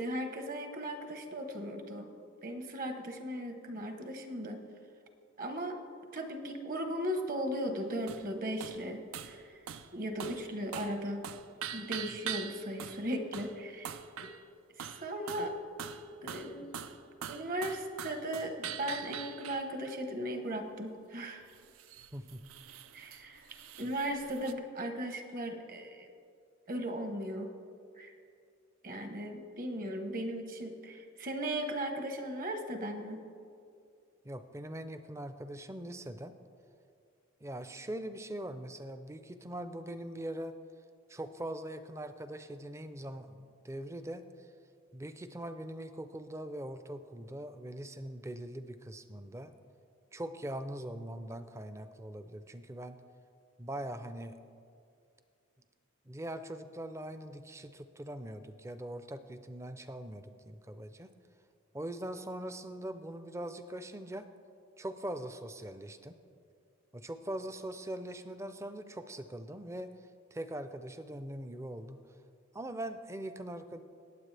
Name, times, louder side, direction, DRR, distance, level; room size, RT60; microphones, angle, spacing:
voice 1, 0.0-2.1 2.4-4.6 5.4-5.8 6.1-9.6 9.9-11.3 11.7-14.0 14.2-14.3 14.8-15.6 16.2-16.7 17.3-21.4 22.9-23.5 23.8-26.1 26.7-27.5 28.0-28.1 28.8-33.2, equal, 40° right, 6 dB, 1.0 m, -37 dB
sound 1, 8.1-8.3 8.6-8.8 9.1-9.4 9.7-9.9 10.2-10.5 10.7-11.0 11.2-13.0 13.3-13.6 13.8-14.4 14.8-15.5 15.8-19.9 21.5-24.5, right 8 dB, 85° right, 0.5 m, -43 dB
voice 2, 22.1-22.4 34.2-36.3 37.4-40.5 41.1-44.5 44.9-49.5 50.1-53.0 53.6-54.4 56.1-61.1 61.7-64.3 64.8-66.1 66.9-72.2 72.5-73.8, right 1 dB, 15° right, 10 dB, 0.4 m, -42 dB
20.0 x 7.8 x 3.3 m, 2.4 s
head